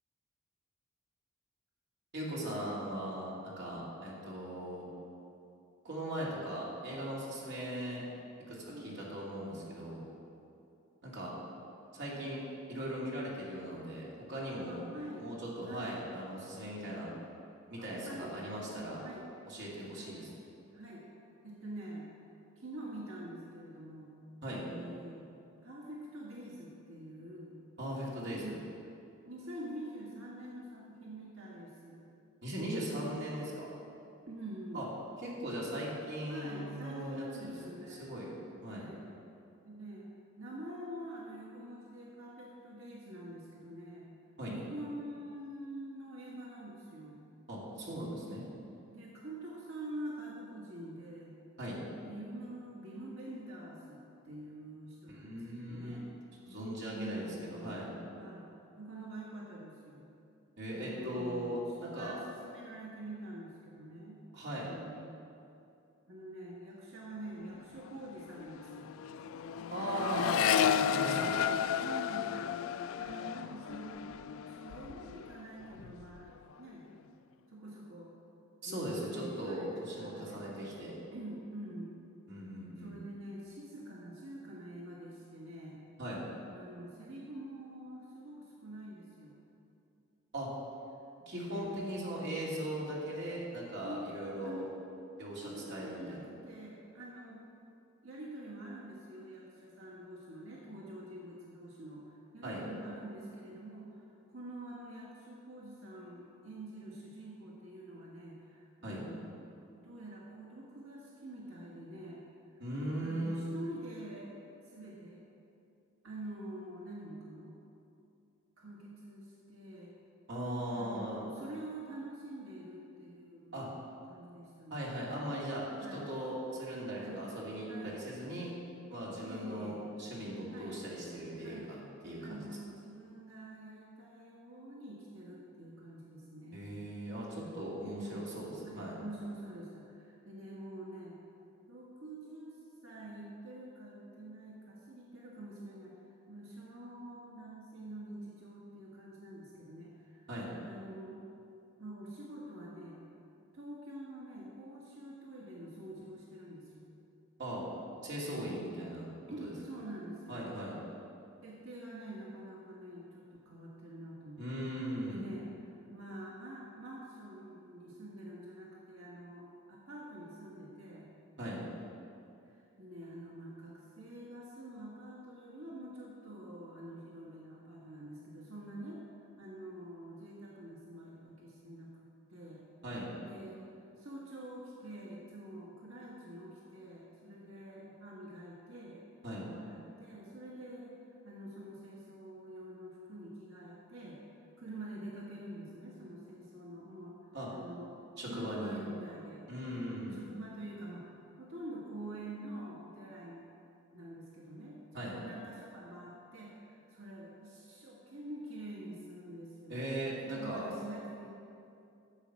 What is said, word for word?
ゆうこさんは、なんか、えっと、この前とか映画のおすすめいくつか聞いたと思うんですけど、なんか、最近いろいろ見られてるようなので、他にももうちょっと、はい、あの、おすすめみたいな、見たやつとかありましたら、はい、教えてほしいです。はい。えっとね、昨日見たんですけれども、はい。えー、パーフェクトデイズっていう、パーフェクトデイズ。にせんにじゅうさんねんの作品みたいです。にせんにじゅうさんねんですか？うん。あ、結構じゃあ最はい、近最近のやつですね。すごい。はい。はい。でね、名前もあの横文字でパーフェクトデイズなんですけどね、はい。日本の映画なんですよ。あ、そうなんですね。で、監督さんが外国人で、はい。ビム、ビム・ベンダースっていう人うなんですけどーん。ね。ちょっと存じ上げないですけど、はい。はい。なかなか良かったですよ。えーえっで、と、なんか、人から勧められてみたんですけどね。はい。えーあのね、役者はね、役所広司さんです。あうん。あの、すすごいかないけど、まあね、そこそこ有そうですね。ちょっ名な、はとい。年も重ねてきて。うんうん。うんうんうん。それでね、静かな、静かな映画でしてね、はい。あの、セリフもすごく少ないんですよ。あ、基本的にその映像だけで、なんか、いうん、あの、ろいろ描写伝えるそうじゃなみたいな。くて、あの、やりとりもあるんですよ。役者さん同士のね、登場人物同士のやりはい。とりもあるんですけれども、このあの役所広司さん演じる主人公っていうのがね、はい。あの、どうやら孤独が好きみたいでね、うあの、ーん。一人で全て、あの、何もかも完結して、あの、あー。それを楽しんでいるっていうあ、感じでしたね。はいはい。あんまりじゃあ、人はい。とつるんだりとか遊びに行ったりはい。せずに、まあ自分のええ、趣味に没はい。頭したりしてる映画っはい。ていう感じですか？あの、自分がやりたいように生きてるっていう感じですね。ええー、あ、ちょっとええ、で面白ね、そうですね。はい、はい。面白そうでした。でね、もうね、ろくじゅっさい行ってるか行ってないか、過ぎてるかもしれない、まあ、その男性の日常っていう感じなんですけどね。はい。あの、まあ、お仕事はね、東京のね、公衆トイレの掃除をしてるんですよ。あ、清掃員みたいな意図うん、ですか？そうなんですよ。はいはい。設定がね、なかなかね、ちょっと変わってるなと思っうて。でーん。ね、まあ、マン、マンションに住んでるんじゃなくて、あの、アパートに住んでて、はい。でね、あの、まあ、学生が住むアパートよりはもうちょっと、あの、広めのアパートなんですけど、そんなね、あの、贅沢な住まいでは決してなくって、はい。で、早朝起きて、いつも暗いうちに起きて、それで歯磨いて、はい。顔洗って、それで、あの、その清掃用の服に着替えて、車で出かけるんですね。その清掃の、もう、あ、あの、職場に。回るみたいで、うーん。職場というか、まあ、ほとんど公園のお手洗いなんですけどね。そはい。こを何箇所か回って、それを一生懸命きれいにするんですよ。えー、なんか、で、私が、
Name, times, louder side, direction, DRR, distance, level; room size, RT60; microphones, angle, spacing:
voice 1, 2.1-4.9 5.8-8.0 8.5-10.0 11.0-11.3 11.9-12.4 12.7-14.8 15.2-17.1 17.7-19.0 19.4-20.3 24.4-24.6 27.8-28.6 32.4-33.7 34.7-34.9 35.2-38.3 38.6-38.8 44.4-44.5 47.5-48.4 51.6-51.8 55.1-56.0 56.5-57.9 60.6-62.2 64.3-64.7 69.7-71.4 78.6-80.9 82.3-82.9 86.0-86.2 90.3-90.5 91.3-94.6 95.2-96.3 102.4-102.6 108.8-109.0 112.6-113.5 120.3-121.3 123.5-123.7 124.7-128.5 128.9-131.8 132.0-132.4 136.5-139.0 150.3-150.5 157.4-157.6 158.0-159.1 159.4-159.5 160.3-160.8 164.4-165.3 171.4-171.6 182.8-183.1 189.2-189.5 197.3-197.5 198.2-198.8 199.5-200.2 204.9-205.2 209.7-210.7, right 1 dB, 60° right, -5 dB, 2.7 m, -39 dB
voice 2, 8.7-9.0 14.6-15.3 15.6-16.0 17.8-18.3 19.0-19.3 19.9-20.2 20.7-21.1 21.4-22.1 22.6-24.1 24.7-25.3 25.6-27.6 28.4-28.5 29.3-32.0 32.6-32.9 34.3-34.9 36.3-38.3 38.7-39.1 39.6-40.1 40.4-44.0 44.5-47.2 48.9-51.3 51.9-56.1 56.9-57.5 58.2-58.5 58.8-60.1 60.7-64.2 64.6-65.2 66.1-68.9 69.8-69.9 70.9-71.4 71.8-72.3 73.0-76.3 76.6-76.8 77.5-78.1 78.6-80.4 81.1-82.0 82.4-85.8 86.5-89.4 91.2-91.8 93.8-94.8 95.4-97.4 98.0-104.0 104.3-109.4 109.7-112.2 112.5-112.6 113.0-114.3 114.7-115.2 116.0-117.5 118.6-120.0 120.7-123.8 124.1-125.0 125.8-126.1 126.9-127.2 127.7-128.0 129.2-129.8 130.5-130.8 131.4-131.7 132.2-136.6 137.4-138.3 138.6-141.2 141.7-145.9 146.3-150.3 150.6-151.3 151.8-153.0 153.5-156.9 159.3-160.5 161.4-164.5 165.1-165.5 165.9-171.1 172.5-179.0 179.4-181.9 182.3-182.6 183.2-183.7 184.0-189.0 189.4-190.9 191.2-194.2 194.6-197.2 197.5-198.0 198.2-199.8 200.1-203.4 203.9-209.9 210.2-211.3, right 1 dB, 75° right, -4 dB, 1.6 m, -46 dB
Accelerating revving vroom, 67.3-67.6 67.8-75.4 75.7-76.3, left 8 dB, 75° left, 0.3 m, -33 dB
10.5 x 7.4 x 6.0 m, 2.6 s
head